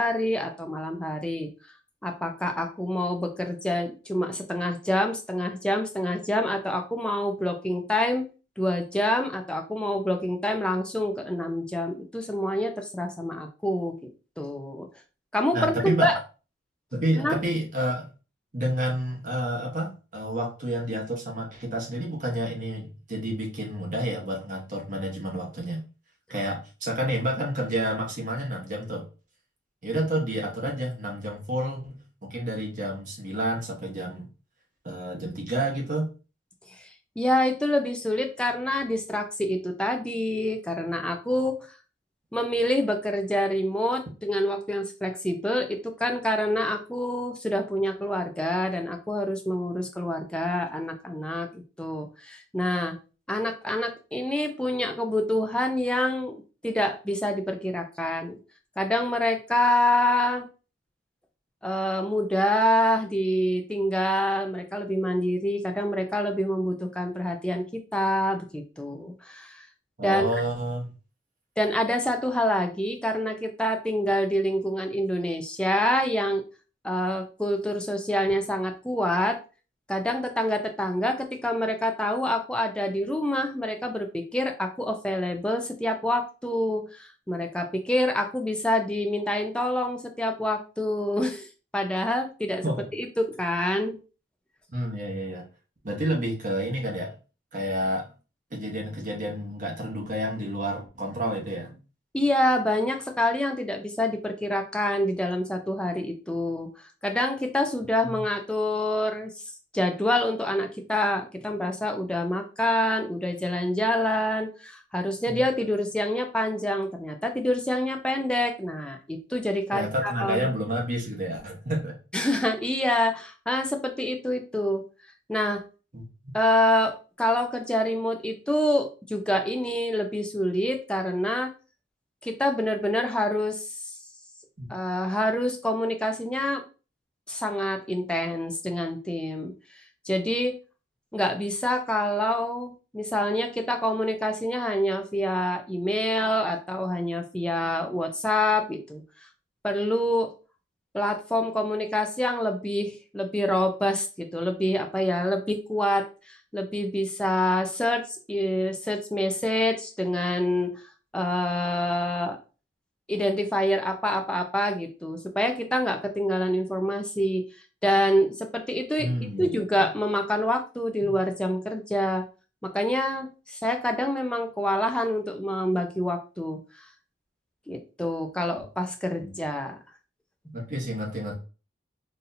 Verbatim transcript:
hari atau malam hari. Apakah aku mau bekerja cuma setengah jam, setengah jam, setengah jam, atau aku mau blocking time dua jam, atau aku mau blocking time langsung ke enam jam. Itu semuanya terserah sama aku gitu. Kamu nah, perlu tapi, Mbak? Tapi nah. tapi uh, dengan uh, apa uh, waktu yang diatur sama kita sendiri, bukannya ini jadi bikin mudah ya buat ngatur manajemen waktunya? Kayak misalkan nih Mbak kan kerja maksimalnya enam jam tuh. Ya udah tuh diatur aja enam jam full, mungkin dari jam sembilan sampai jam uh, jam tiga gitu. Ya, itu lebih sulit karena distraksi itu tadi. Karena aku memilih bekerja remote dengan waktu yang fleksibel itu kan karena aku sudah punya keluarga dan aku harus mengurus keluarga, anak-anak itu. Nah, anak-anak ini punya kebutuhan yang tidak bisa diperkirakan. Kadang mereka uh, mudah ditinggal, mereka lebih mandiri, kadang mereka lebih membutuhkan perhatian kita, begitu. Dan oh. Dan ada satu hal lagi, karena kita tinggal di lingkungan Indonesia yang uh, kultur sosialnya sangat kuat, kadang tetangga-tetangga ketika mereka tahu aku ada di rumah, mereka berpikir aku available setiap waktu. Mereka pikir aku bisa dimintain tolong setiap waktu. Padahal tidak oh. seperti itu kan. Hmm, ya, ya, ya. Berarti lebih ke ini kan ya, kayak kejadian-kejadian nggak terduga yang di luar kontrol itu ya? Iya, banyak sekali yang tidak bisa diperkirakan di dalam satu hari itu. Kadang kita sudah mengatur jadwal untuk anak kita, kita merasa udah makan, udah jalan-jalan, harusnya dia tidur siangnya panjang, ternyata tidur siangnya pendek. Nah, itu jadi kacau. Ternyata tenaganya belum habis gitu ya? Iya, nah, seperti itu itu. Nah, eh, kalau kerja remote itu juga ini lebih sulit karena kita benar-benar harus uh, harus komunikasinya sangat intens dengan tim. Jadi nggak bisa kalau misalnya kita komunikasinya hanya via email atau hanya via WhatsApp gitu. Perlu platform komunikasi yang lebih lebih robust gitu, lebih apa ya, lebih kuat. Lebih bisa search search message dengan uh, identifier apa-apa-apa gitu supaya kita nggak ketinggalan informasi. Dan seperti itu hmm. itu juga memakan waktu di luar jam kerja. Makanya saya kadang memang kewalahan untuk membagi waktu gitu kalau pas kerja. Ngerti sih, ngerti ngerti.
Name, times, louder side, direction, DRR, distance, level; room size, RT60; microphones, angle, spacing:
voice 1, 0.0-1.5 2.0-8.3 8.6-14.0 14.4-14.9 15.3-16.1 17.2-17.4 36.7-36.9 37.2-41.6 42.3-53.0 53.3-58.4 58.8-60.5 61.6-67.6 67.9-69.6 70.0-70.3 71.6-76.4 76.8-79.4 79.9-91.5 91.7-92.6 92.9-94.0 102.1-106.7 107.0-109.4 109.7-120.5 122.1-124.8 125.3-125.6 126.3-131.5 132.2-133.9 134.7-136.6 137.3-139.5 140.1-140.5 141.1-149.0 149.6-150.3 150.9-160.8 161.1-162.4 163.1-167.5 167.8-169.1 169.4-172.2 172.6-176.9 177.7-179.8 180.5-180.6, left 1 dB, 5° left, 3 dB, 0.4 m, -26 dB
voice 2, 15.5-16.1 16.9-18.1 18.5-25.8 26.3-29.1 29.8-32.0 32.2-34.3 34.8-36.1 70.0-70.9 92.6-92.9 94.7-95.5 95.8-97.1 97.5-98.1 98.5-101.8 108.0-108.2 115.3-115.4 119.7-122.0 125.9-126.4 134.6-134.7 169.0-169.7 178.5-178.6 179.2-179.3 180.5-181.3, right 1 dB, 40° right, 0 dB, 1.0 m, -29 dB
4.1 x 2.7 x 2.6 m, 0.33 s
head